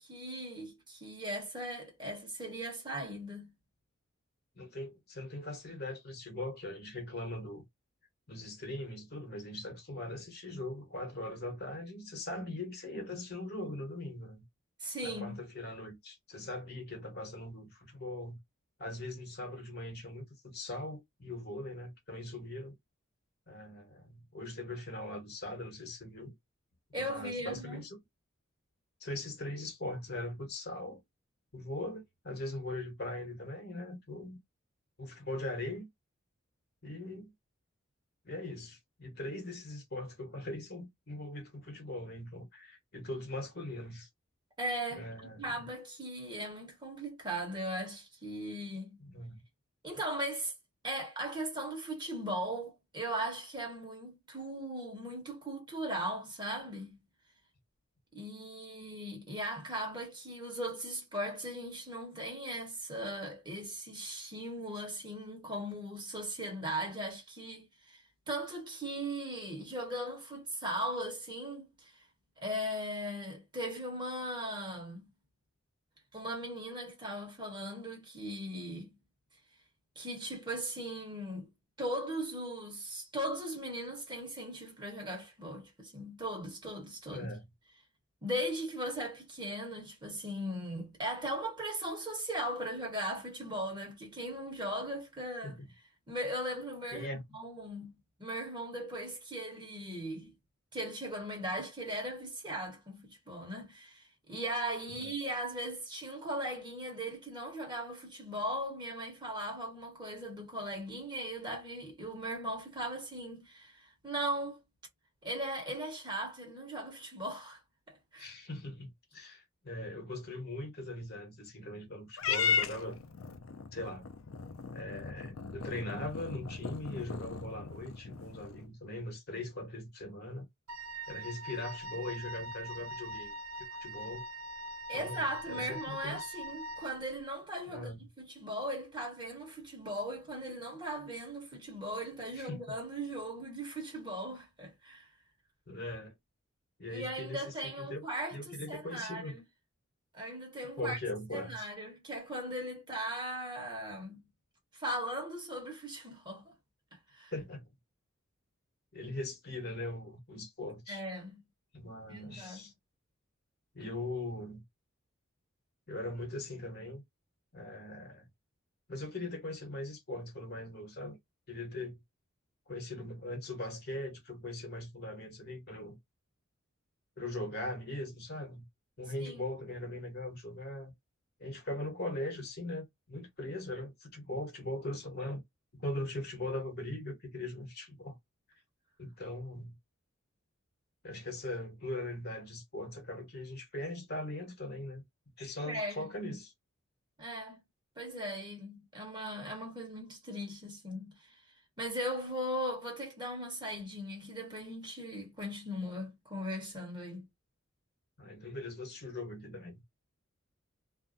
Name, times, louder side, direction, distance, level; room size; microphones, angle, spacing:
voice 1, 0.0-3.5 14.8-15.4 26.9-27.8 44.6-45.0 45.4-49.0 49.8-50.5 50.8-57.0 58.1-71.9 72.4-75.1 76.1-78.9 79.9-81.5 81.8-87.3 88.2-95.6 96.1-97.9 98.2-100.3 100.7-114.6 115.2-117.6 117.9-118.3 134.9-137.9 138.2-145.1 146.9-149.4 150.1-151.0 151.3-154.2 154.7-156.5 157.1-157.3 160.9-161.4 162.1-162.7 179.2-179.5 195.7-196.1 197.2-197.6 198.0-201.4 201.8-207.2, right 1 dB, 20° right, 1.2 m, -38 dB
voice 2, 4.5-7.6 8.3-14.4 15.0-18.4 18.8-22.7 23.5-26.3 27.0-28.0 29.0-31.0 31.5-34.4 35.0-35.9 36.8-37.3 38.2-44.1 44.9-45.7 49.0-49.4 87.1-87.5 95.4-95.7 96.9-97.2 104.9-105.1 118.2-123.0 123.7-124.1 124.7-130.5 131.1-134.2 134.9-136.4 137.7-138.1 142.3-142.6 145.7-146.1 146.8-148.0 148.3-149.3 150.8-151.7 157.3-157.7 158.9-161.0 161.7-162.7 163.7-164.6 165.9-167.0 167.5-168.3 168.9-171.2 171.5-172.0 172.7-176.0 177.2-178.6 179.0-180.9 181.4-185.4 185.7-188.2 189.0-189.7 191.0-195.0 195.4-196.5 208.2-209.9, left 1 dB, 50° left, 1.2 m, -40 dB
Purr / Meow, 122.2-128.7, left 6 dB, 80° left, 0.5 m, -36 dB
Wind instrument woodwind instrument, 130.7-137.0, right 1 dB, 85° right, 0.5 m, -42 dB
2.6 x 2.2 x 2.5 m
head